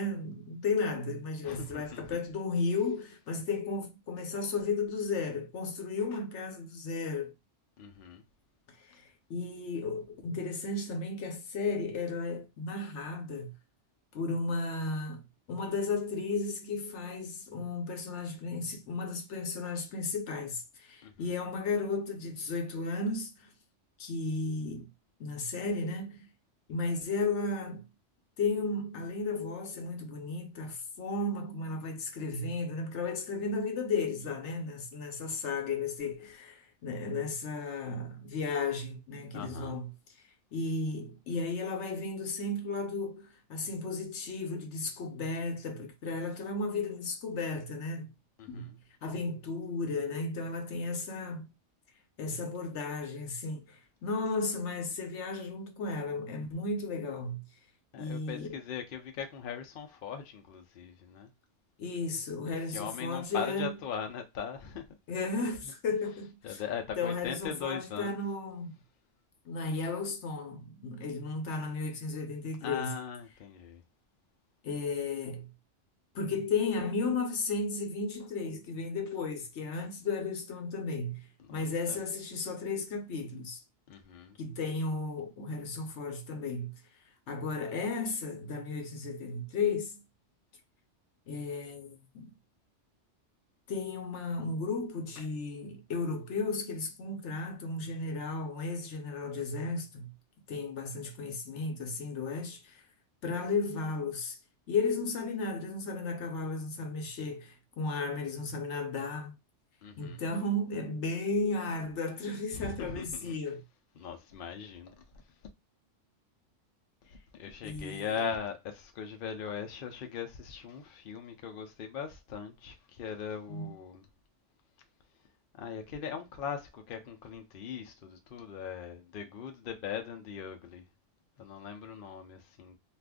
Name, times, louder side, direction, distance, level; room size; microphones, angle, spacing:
voice 1, 0.0-7.3 8.8-13.5 14.1-15.2 15.5-23.5 24.0-24.9 25.2-26.3 26.7-27.9 28.4-39.9 40.5-48.1 48.5-48.7 49.0-51.5 52.2-57.4 58.0-58.6 61.8-63.7 65.1-66.6 67.0-68.8 69.4-72.9 74.6-75.5 76.1-83.6 84.4-86.7 87.3-90.0 91.3-92.3 93.7-100.1 100.5-102.8 103.2-104.4 104.7-109.3 110.0-113.6 117.6-118.2 123.5-123.7, left 3 dB, 75° left, 1.0 m, -34 dB
voice 2, 1.4-2.2 7.8-8.2 21.0-21.3 39.3-39.8 48.4-48.8 57.9-61.3 62.5-64.8 66.4-68.1 72.6-73.8 81.4-81.6 81.9-82.0 83.9-84.3 109.8-110.2 112.5-113.3 114.0-115.0 117.4-124.0 125.6-130.8 131.4-132.8, left 7 dB, 60° left, 0.7 m, -40 dB
2.5 x 2.5 x 3.4 m
omnidirectional pair, 1.2 m